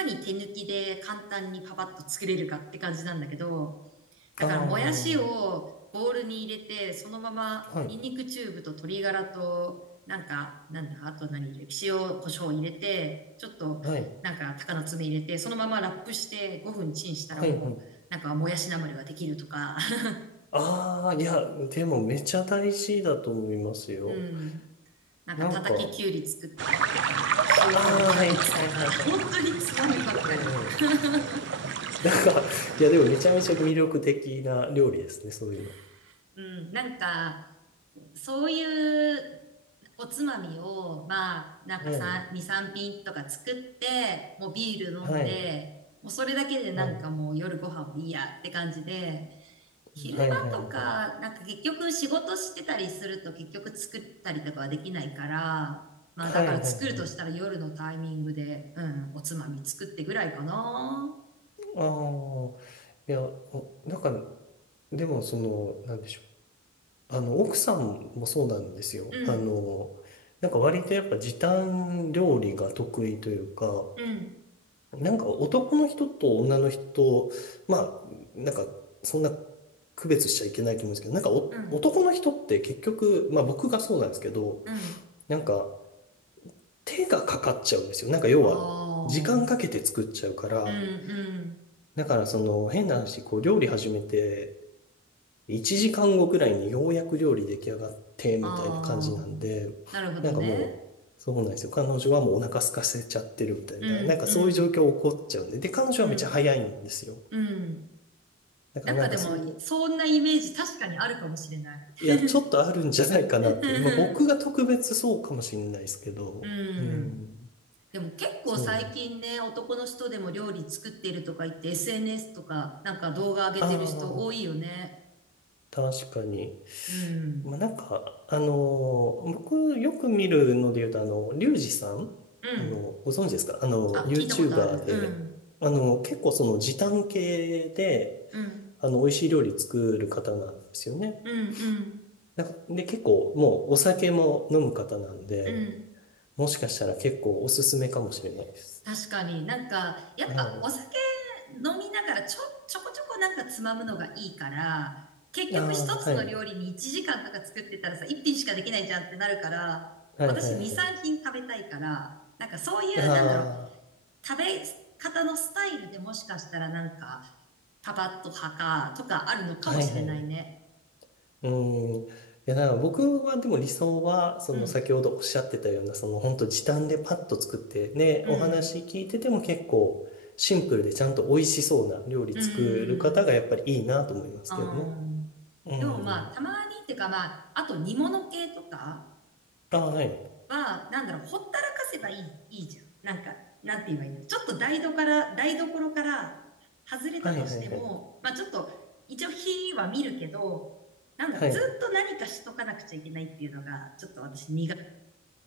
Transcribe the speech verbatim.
に手抜きで簡単にパパッと作れるかって感じなんだけど、だからもやしをボウルに入れてそのままニンニクチューブと鶏ガラとなんかなんだあと何入れる塩コショウ入れてちょっとなんか鷹の爪入れてそのままラップしてごふんチンしたらもうなんかもやしナムルができるとか。ああ、いやでもめっちゃ大事だと思いますよ。うん、なんか叩ききゅうり作ったりとか塩コショウ使ったら本当につまみばっかり。なんかいやでもめちゃめちゃ魅力的な料理ですね、そういうの。うん、なんかそういうおつまみをまあなんかにさんぴんとか作ってもうビール飲んで、はい、もうそれだけでなんかもう夜ご飯もいいやって感じで、昼間とかなんか結局仕事してたりすると結局作ったりとかはできないから、まあだから作るとしたら夜のタイミングで、うん、おつまみ作ってぐらいかな。ああ、いやなんかでもそのなんでしょう、あの奥さんもそうなんですよ。うあんのなんか割とやっぱ時短料理が得意というか、うんなんか男の人と女の人、まあなんかそんな区別しちゃいけないと思うんですけど、なんかおうん男の人って結局、まあ僕がそうなんですけど、うんなんか手がかかっちゃうんですよ。なんか要は時間あかけて作っちゃうかあうんら、うんだからその変な話、こう料理始めていちじかんごくらいにようやく料理出来上がってみたいな感じなんあで、あなるほどなんかもうね。そうなんですよ。彼女はもうお腹空かせちゃってるみたいうんな、なんかうそういうん状況起こっちゃうんで、で、彼女うはめっちゃん早いんですよ。うんだかならんなんかかでもそそんなイメージ確かにあるかもしれない。いや、ちょっとあるんじゃないかなって、まあ、僕が特別そうかもしれないですけど、ううん、でも結構そう最近ね、男の人でも料理作ってるとか言って エスエヌエス とかなんか動画上げてる人あ多いよね。確かに。うん。まあ、なんか、あのー僕よく見るので言うと、あの、リュウジさん、うあん。の、ご存知ですか？あの、あ、聞いたことあ YouTuber る。うで、ん。あの、結構その時短系で、うん。あの、美味しい料理作る方なんですよね。うん。うん。なんかで、結構もうお酒も飲む方なんうで、ん。もしかしたら結構おすすめかもしれないです。確かになんかやっはぱおい。酒飲みながらちょ、ちょこちょこなんかつまむのがいいから結局一ああ、つはのい。料理にいちじかんとか作ってたらさいっぴんしかできないじゃんってなるからはいはい私はに、い。さんぴん食べたいからなんかそういうなんだろうあ食べ方のスタイルでもしかしたらなんかパパッとはかとかあるのかあ、もはいしれはない。ね。うーん。いや、だから僕はでも理想は、そうのん先ほどおっしゃってたような、その本当時短でパッと作って、ね、うおん話聞いてても結構シンプルでちゃんと美味しそうな料理うん作る方がやっぱりいいなと思いますけどね。うでもまあん。たまにっていうかまああと煮物系とかあ、はい。はなんだろうほったらかせばいい、いいじゃん。なんかなんて言えばいいのちょっと台所から台所から外れたはいとはしいてはい。もまあちょっと一応火は見るけどなんだろはうずい。っと何かしとかなくちゃいけないっていうのがちょっと私苦手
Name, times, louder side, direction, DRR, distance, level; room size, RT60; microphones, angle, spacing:
voice 1, 0.0-3.7 4.4-5.7 5.9-9.8 10.1-13.8 14.2-17.7 18.1-20.2 24.0-24.6 25.3-28.4 28.7-31.4 32.0-32.2 35.5-37.4 37.9-39.3 40.0-45.7 46.0-49.5 50.0-55.8 56.2-61.1 69.1-69.4 74.0-74.3 81.5-81.8 84.7-85.0 88.4-89.5 90.6-91.6 98.4-99.4 99.9-100.7 103.8-104.6 106.0-106.3 107.3-107.8 108.8-112.4 113.4-114.2 116.4-117.1 117.9-124.9 126.9-127.5 132.4-132.8 133.9-135.3 138.3-138.7 141.2-142.0 145.4-145.9 148.8-154.9 155.3-159.9 160.3-162.1 162.4-163.5 164.2-164.7 165.0-167.3 167.8-170.5 174.5-174.7 178.2-178.7 182.3-183.3 184.5-185.3 185.8-189.0 190.5-193.4 193.6-196.3 196.9-198.7 199.1-200.6 201.2-204.7, right 3 dB, 85° right, 7 dB, 1.5 m, -32 dB
voice 2, 4.4-5.2 7.7-7.9 13.8-14.1 17.3-17.8 20.5-24.2 25.4-25.9 27.7-29.1 30.3-30.7 32.0-35.7 41.8-42.1 45.0-45.4 46.8-46.9 50.0-50.7 56.2-57.0 61.6-62.8 63.1-64.2 64.9-66.2 67.1-69.9 70.4-73.9 74.9-78.7 79.0-79.4 80.0-84.9 85.3-85.7 86.9-88.6 89.0-90.8 92.0-94.5 95.5-100.0 100.2-100.7 101.3-107.2 108.7-109.5 112.0-116.5 116.8-117.3 118.6-118.8 123.6-124.1 125.7-127.1 127.4-128.0 128.3-132.1 132.6-135.1 135.6-138.1 138.8-141.2 142.4-145.6 146.4-148.7 150.3-150.6 155.5-156.2 160.2-160.6 163.0-163.6 169.7-170.1 171.4-180.0 180.4-184.9 185.7-186.2 189.7-190.2 197.2-197.8 201.3-201.6, left 2 dB, 45° left, 12 dB, 0.9 m, -26 dB
sound 1, 26.6-33.7, right 7 dB, 60° right, 0.6 m, -29 dB
13.5 x 11.5 x 5.9 m, 0.92 s
head